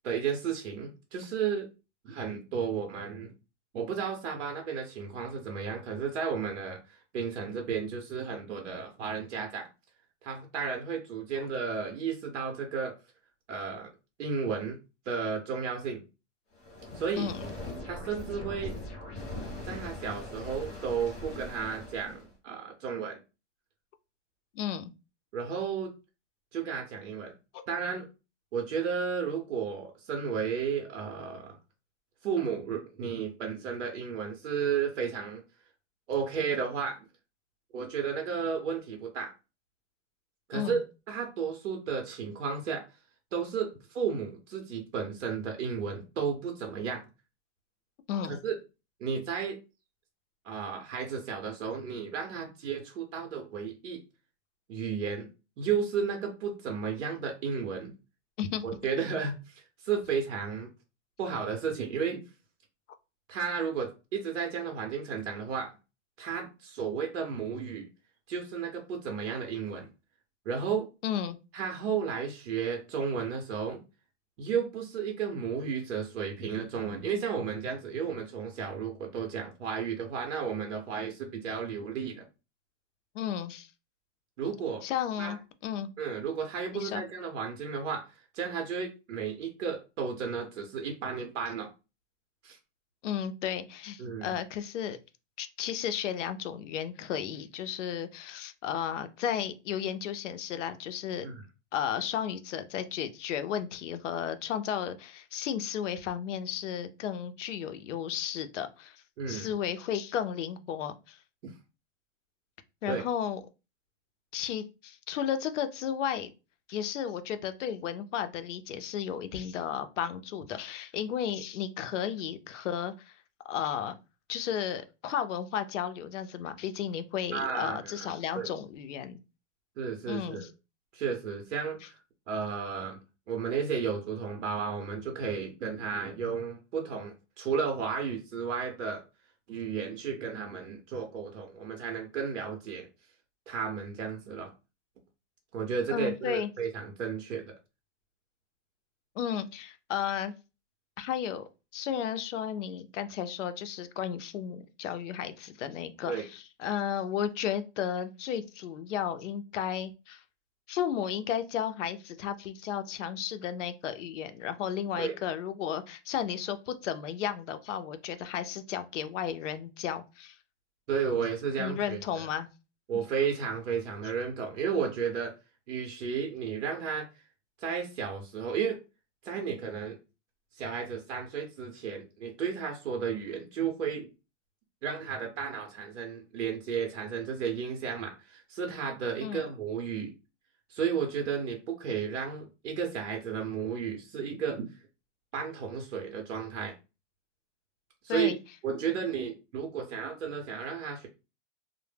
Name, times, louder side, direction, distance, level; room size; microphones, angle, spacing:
voice 1, 0.0-1.7 2.0-3.3 3.7-9.7 10.2-12.9 13.5-13.9 14.2-14.8 15.1-16.0 16.9-17.3 17.8-18.8 19.6-23.2 25.3-25.9 26.5-27.3 27.7-28.1 28.5-31.6 32.2-35.4 36.1-37.0 37.7-39.3 40.5-42.9 43.3-47.0 48.3-48.6 49.0-49.6 50.4-54.0 54.7-55.3 55.6-57.9 58.6-60.7 61.2-62.2 63.3-65.7 66.2-67.9 68.3-69.9 70.5-70.9 71.5-73.8 74.4-82.3 84.4-84.8 85.2-85.4 86.0-91.7 92.4-92.6 94.0-94.3 101.2-101.4 109.2-109.6 111.4-111.5 112.9-113.0 127.3-128.1 128.3-128.5 129.8-130.5 130.9-132.0 132.3-133.0 133.3-139.0 139.5-142.9 143.5-144.5 145.5-147.6 156.1-156.3 165.0-165.2 170.9-172.3 172.9-175.3 175.7-177.1 177.6-178.8 179.2-180.0 180.5-184.1 184.8-190.1 190.7-194.7 195.3-196.7 198.0-198.4 198.6-201.1, right 6 dB, 85° right, 0.7 m, -33 dB
sound 1, 16.5-22.3, left 2 dB, 20° left, 0.9 m, -41 dB
voice 2, 24.5-24.9 27.5-27.7 40.5-40.8 48.1-48.4 58.4-58.6 71.0-71.4 83.1-83.7 84.8-85.9 86.7-87.0 93.0-95.0 95.4-101.3 101.7-109.0 109.3-111.2 112.8-113.4 114.3-116.3 116.7-123.2 123.5-124.0 124.3-129.2 130.1-130.5 145.9-146.5 149.2-150.3 151.0-151.4 151.7-160.2 160.7-170.4 171.6-172.5 189.2-189.5 198.1-198.4, left 9 dB, 80° left, 0.5 m, -33 dB
2.1 x 2.0 x 3.2 m
supercardioid pair, 160°, 36 cm